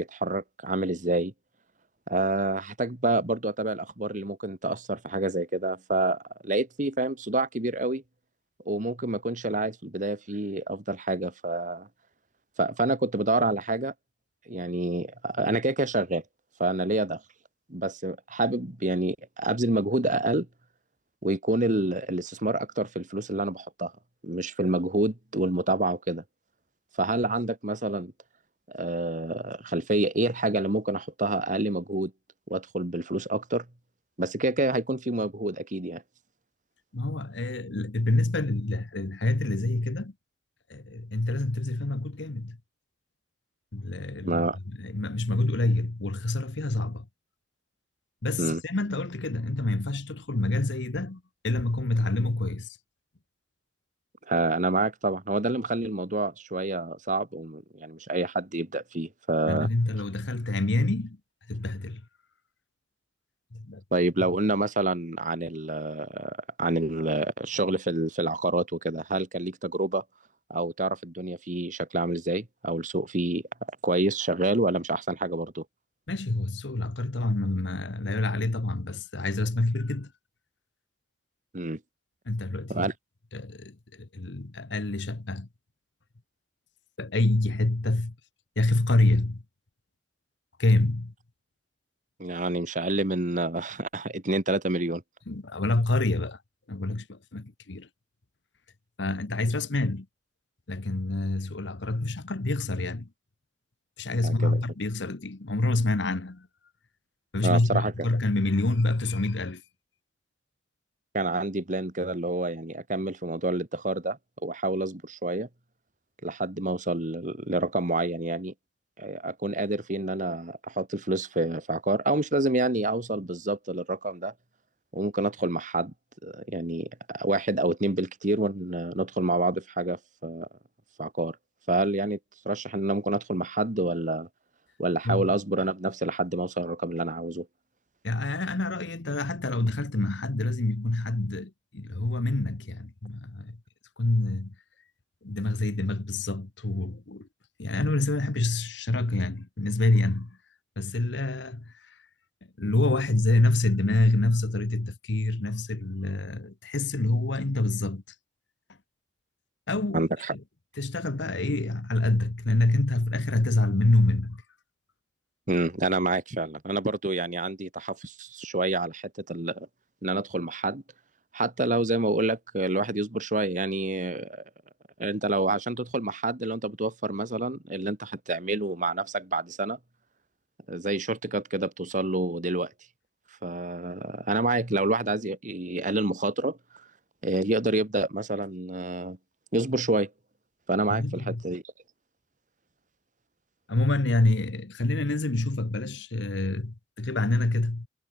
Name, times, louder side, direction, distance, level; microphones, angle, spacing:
voice 1, 0.0-1.3 2.1-8.0 8.7-11.9 12.6-13.9 14.5-16.2 16.6-17.2 17.7-20.5 21.2-23.9 24.2-26.2 27.0-28.1 28.7-32.1 32.5-33.7 34.2-36.0 44.2-44.6 48.4-48.6 54.3-59.7 63.9-70.0 70.5-73.4 73.8-75.6 81.5-81.8 82.7-82.9 92.2-95.0 104.2-104.6 107.4-108.1 111.1-115.5 116.2-118.5 119.0-124.3 124.9-125.9 126.2-130.5 131.0-131.4 131.7-132.2 132.5-134.3 134.8-137.5 159.9-160.3 165.5-169.7 170.0-170.8 171.3-174.4 175.0-179.8 180.7-182.7 183.4-186.6 187.2-189.2 189.5-190.1 190.7-191.6, right 2 dB, 40° right, 1.9 m, -28 dB
voice 2, 36.9-40.1 40.7-42.6 43.7-47.1 48.2-52.8 59.5-61.2 61.5-62.0 63.5-63.8 76.1-80.1 82.3-82.9 83.3-85.5 87.0-88.1 88.6-89.4 90.6-91.1 95.3-96.4 96.7-97.9 99.0-100.1 100.7-103.1 104.0-106.5 107.3-109.6 135.0-135.3 138.0-143.6 144.0-144.5 145.2-147.3 147.6-150.4 150.8-151.9 152.6-158.0 159.7-160.4 160.8-164.4 190.9-191.4 193.7-197.9, left 2 dB, 70° left, 1.1 m, -27 dB
head